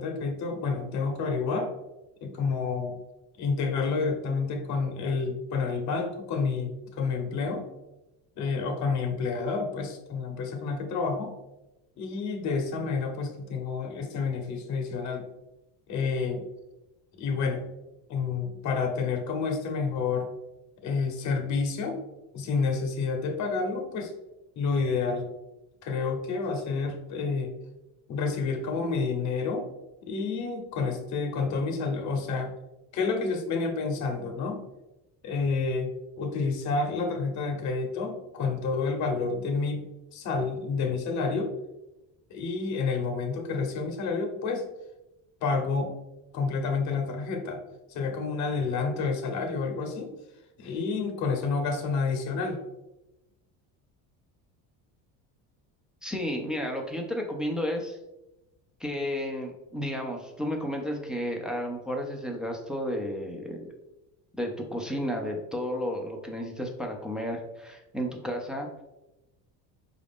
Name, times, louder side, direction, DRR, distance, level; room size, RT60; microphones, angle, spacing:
voice 1, 0.0-1.7 2.2-3.0 3.4-7.7 8.4-11.3 12.0-15.2 15.9-16.4 17.2-17.7 18.1-20.3 20.8-22.0 22.3-24.1 24.5-25.3 25.8-27.5 28.1-29.7 30.0-32.5 32.9-34.6 35.2-35.9 36.2-39.9 40.1-41.5 42.3-44.7 45.4-46.0 46.3-47.6 47.9-50.1 50.6-52.6, left 4 dB, 45° left, 5 dB, 0.8 m, -29 dB
voice 2, 56.0-58.0 58.8-63.7 64.3-68.7, equal, ahead, 0 dB, 0.3 m, -32 dB
4.9 x 2.5 x 3.4 m, 0.96 s
cardioid pair, 145°, 39 cm